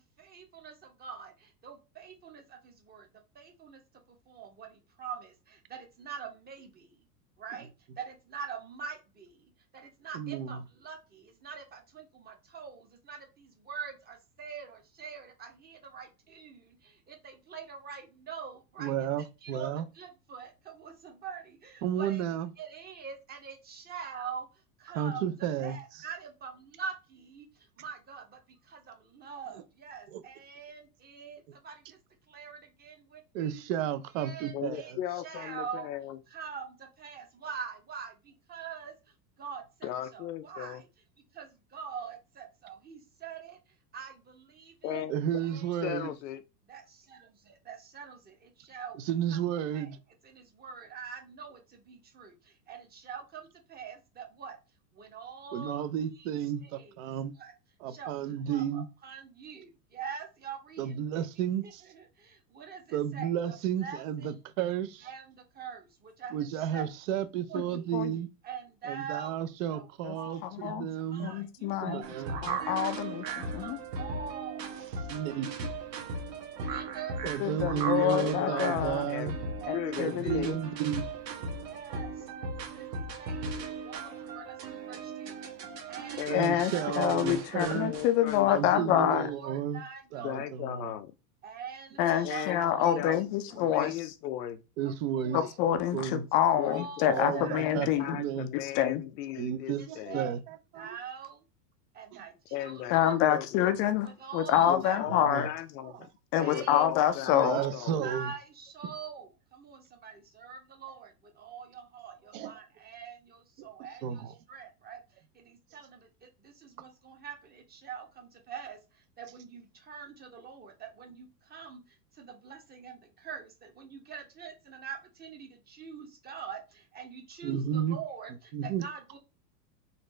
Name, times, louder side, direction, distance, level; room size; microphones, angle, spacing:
voice 1, 0.2-1.3 1.6-3.1 3.4-3.8 4.3-4.7 5.0-6.9 7.4-7.7 8.0-9.3 9.7-16.6 17.1-19.1 19.4-22.2 22.6-24.5 24.8-25.3 25.6-27.5 27.8-28.2 28.7-31.8 32.3-33.6 34.2-35.9 36.3-38.1 38.5-38.9 39.4-40.9 41.3-43.6 43.9-45.0 45.4-46.0 46.7-48.9 49.3-49.4 49.7-49.9 50.2-52.3 52.7-54.6 55.0-55.8 56.2-56.9 57.4-57.5 57.9-58.1 58.5-61.0 61.4-61.5 61.9-63.3 63.8-64.3 65.0-65.9 66.2-66.8 67.5-67.8 68.4-69.4 69.7-69.9 70.1-70.7 71.1-72.4 72.8-73.0 73.4-75.2 76.6-77.2 77.9-79.2 79.6-79.8 80.2-80.3 81.7-82.1 82.7-83.5 83.8-85.4 85.9-87.0 87.5-87.9 88.5-88.8 89.1-90.4 91.4-93.9 95.1-95.4 96.6-97.6 97.9-98.1 99.8-100.3 100.7-101.4 101.9-103.1 104.0-105.0 106.4-106.9 107.3-114.2 114.5-115.0 115.4-116.0 116.4-118.8 119.2-121.8 122.2-126.6 126.9-129.2, right 7 dB, 20° right, 0.9 m, -44 dB
voice 2, 10.1-10.6 18.8-19.9 21.8-22.5 24.9-26.0 30.1-30.2 33.3-35.0 45.1-46.1 49.1-50.0 55.5-57.3 57.8-58.9 60.8-61.8 62.9-65.1 66.3-68.3 68.9-71.3 71.8-72.4 75.1-75.7 77.2-79.3 80.0-81.1 86.3-87.9 88.5-89.8 90.1-90.9 94.8-95.4 95.9-96.3 97.1-98.5 99.4-100.4 100.8-101.0 105.0-105.5 105.8-105.9 107.3-108.3 112.3-112.6 114.0-114.3 127.4-128.0 128.5-128.8, right 10 dB, 55° right, 0.7 m, -32 dB
voice 3, 34.5-36.2 39.8-40.8 44.8-45.1 45.8-46.4 78.1-79.4 79.7-80.6 86.2-86.5 86.9-89.3 90.2-91.1 92.2-93.2 93.6-94.6 95.4-95.5 96.5-96.9 97.1-100.2 102.5-103.7 104.7-106.1 106.4-108.1, left 12 dB, 80° left, 0.6 m, -37 dB
voice 4, 71.2-72.0 72.4-73.8 77.4-79.1 80.0-80.6 86.3-89.3 92.0-93.9 95.3-98.2 98.6-99.0 102.9-105.5 106.3-107.6, left 11 dB, 30° left, 0.3 m, -27 dB
sound 1, 72.0-88.4, right 4 dB, 85° right, 1.3 m, -38 dB
4.1 x 2.6 x 3.1 m
hypercardioid pair, 120°, 48 cm